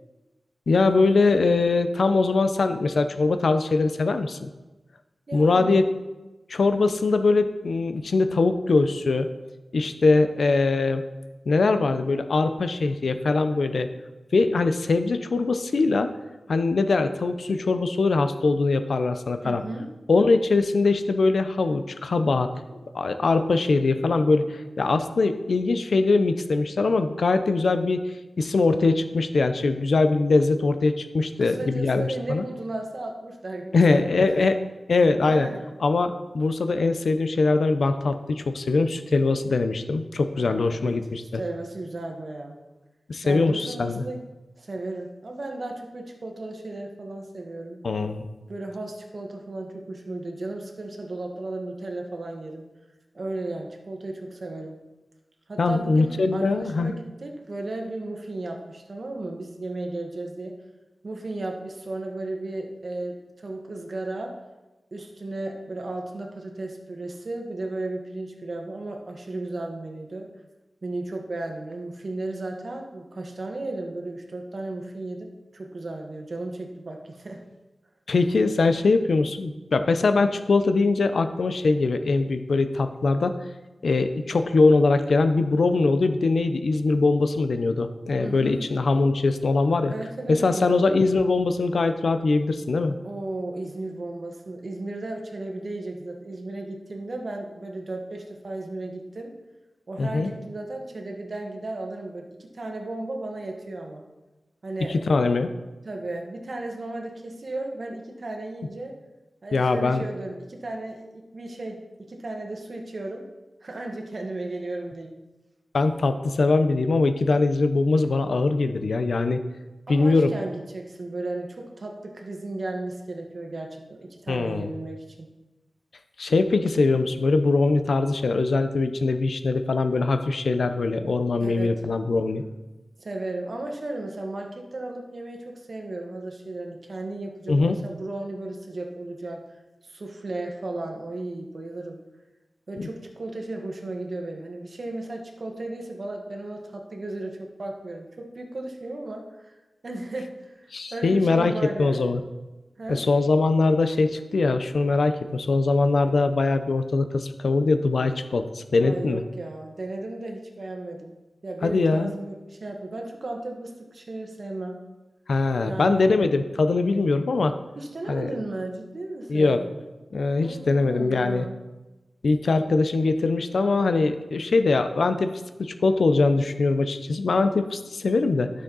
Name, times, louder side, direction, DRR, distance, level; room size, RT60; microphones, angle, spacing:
voice 1, 0.7-4.5 5.3-5.8 6.5-9.3 9.7-11.0 11.5-13.9 14.3-16.1 16.5-19.6 20.1-22.5 22.9-28.0 28.4-32.4 33.7-34.6 34.9-35.5 35.8-41.4 43.1-44.0 47.8-48.2 55.6-56.9 78.1-83.4 83.8-89.9 90.3-93.0 100.0-100.3 104.9-105.5 109.5-110.0 115.7-119.4 119.9-120.3 124.3-124.7 126.2-132.4 137.5-137.8 142.8-142.9 150.7-152.2 152.9-159.2 161.6-162.1 165.3-167.5 168.1-168.3 169.3-169.6 170.1-171.5 172.2-175.3 175.6-178.5, left 3 dB, 80° left, 9 dB, 0.6 m, -22 dB
voice 2, 5.3-5.8 19.4-19.9 31.4-34.4 35.3-35.6 40.3-41.0 41.3-42.5 43.2-44.2 44.6-47.8 48.5-52.7 53.1-54.8 55.5-60.6 61.0-64.3 64.9-70.3 70.8-77.4 88.2-88.6 89.9-90.8 93.0-99.3 99.9-104.0 104.6-105.0 105.8-108.9 109.4-113.2 113.6-115.1 119.9-125.3 131.4-131.7 133.0-139.4 139.8-142.0 142.7-149.3 149.8-152.2 152.8-153.0 158.8-161.2 161.4-164.8 165.6-166.1 167.7-169.6 170.4-171.6, right 2 dB, 55° right, 2 dB, 1.4 m, -35 dB
12.5 x 6.3 x 4.1 m, 1.1 s
wide cardioid pair, 95°, 0 cm